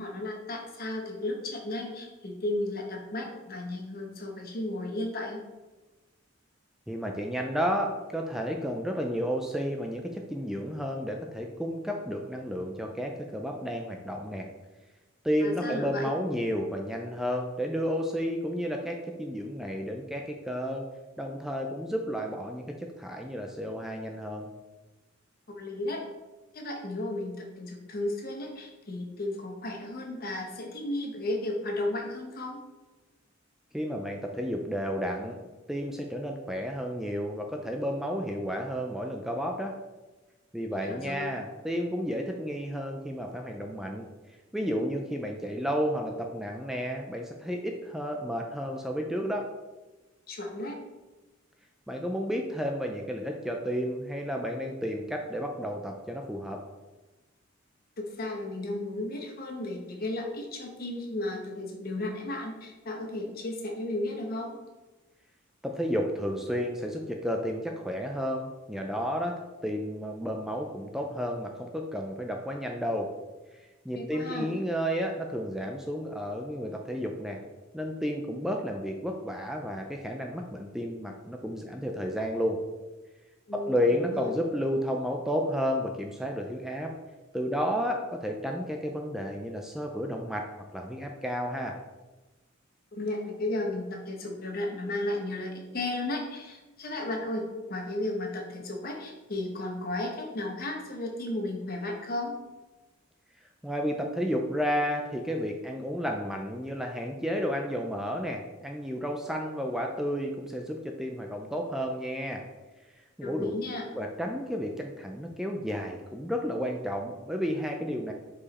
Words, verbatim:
hỏi đó là tại sao thì cái lúc chạy nhanh thì tim mình lại đập mạnh và nhanh hơn so với khi ngồi yên vậy? Khi mà chạy nhanh đó, cơ thể cần rất là nhiều oxy và những cái chất dinh dưỡng hơn để có thể cung cấp được năng lượng cho các cái cơ bắp đang hoạt động nè. Hóa Tim nó ra phải là bơm vậy. máu nhiều và nhanh hơn để đưa oxy cũng như là các chất dinh dưỡng này đến các cái cơ, đồng thời cũng giúp loại bỏ những cái chất thải như là xê o hai nhanh hơn. Có lý đấy. Thế vậy nếu mà mình tập thể dục thường xuyên ấy thì tim có khỏe hơn và sẽ thích nghi với cái việc hoạt động mạnh hơn không? Khi mà bạn tập thể dục đều đặn, tim sẽ trở nên khỏe hơn nhiều và có thể bơm máu hiệu quả hơn mỗi lần co bóp đó. Vì Mình vậy hiểu rồi. nha, tim cũng dễ thích nghi hơn khi mà phải hoạt động mạnh. Ví dụ như khi bạn chạy lâu hoặc là tập nặng nè, bạn sẽ thấy ít hơn, mệt hơn so với trước đó. Chuẩn đấy. Bạn có muốn biết thêm về những cái lợi ích cho tim hay là bạn đang tìm cách để bắt đầu tập cho nó phù hợp? Thực ra là mình đang muốn biết hơn về những cái lợi ích cho tim khi mà tập thể dục đều đặn đấy bạn. Bạn có thể chia sẻ cho mình biết được không? Tập thể dục thường xuyên sẽ giúp cho cơ tim chắc khỏe hơn, nhờ đó đó tim ờ, bơm máu cũng tốt hơn mà không có cần phải đập quá nhanh đâu. Nhịp Hay quá tim khi nghỉ ha. ngơi á, nó thường giảm xuống ở cái người tập thể dục nè, nên tim cũng bớt làm việc vất vả và cái khả năng mắc bệnh tim mạch nó cũng giảm theo thời gian luôn. Tập Ồ, luyện nó đúng còn rồi. giúp lưu thông máu tốt hơn và kiểm soát được huyết áp. Từ đó á, có thể tránh các cái vấn đề như là xơ vữa động mạch hoặc là huyết áp cao ha. Công nhận thì cái việc mình tập thể dục đều đặn nó mang lại nhiều lợi ích ghê luôn đấy. Thế vậy bạn ơi, ngoài cái việc mà tập thể dục ấy thì còn có cái cách nào khác giúp cho tim của mình khỏe mạnh không? Ngoài việc tập thể dục ra thì cái việc ăn uống lành mạnh như là hạn chế đồ ăn dầu mỡ nè, ăn nhiều rau xanh và quả tươi cũng sẽ giúp cho tim hoạt động tốt hơn nha. Ngủ Đồng ý đủ nha. và tránh cái việc căng thẳng nó kéo dài cũng rất là quan trọng, bởi vì hai cái điều này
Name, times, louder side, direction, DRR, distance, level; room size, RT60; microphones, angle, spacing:
voice 1, 0.0-5.4 15.4-16.1 25.6-26.0 26.5-32.6 40.7-41.3 50.3-50.8 58.0-64.5 74.0-74.5 83.5-83.7 84.1-84.3 92.9-97.4 97.7-102.3 113.2-113.8, left 1 dB, 50° left, 2 dB, 1.0 m, -34 dB
voice 2, 6.9-14.5 15.2-20.9 21.2-24.5 33.7-35.4 35.7-39.8 40.5-44.1 44.5-49.5 51.9-56.6 65.6-73.1 73.5-77.4 77.7-82.6 83.5-86.9 87.3-90.5 90.7-91.8 103.6-112.4 113.2-113.5 113.9-118.1, equal, ahead, 2 dB, 0.4 m, -32 dB
5.0 x 4.8 x 4.2 m, 1.2 s
head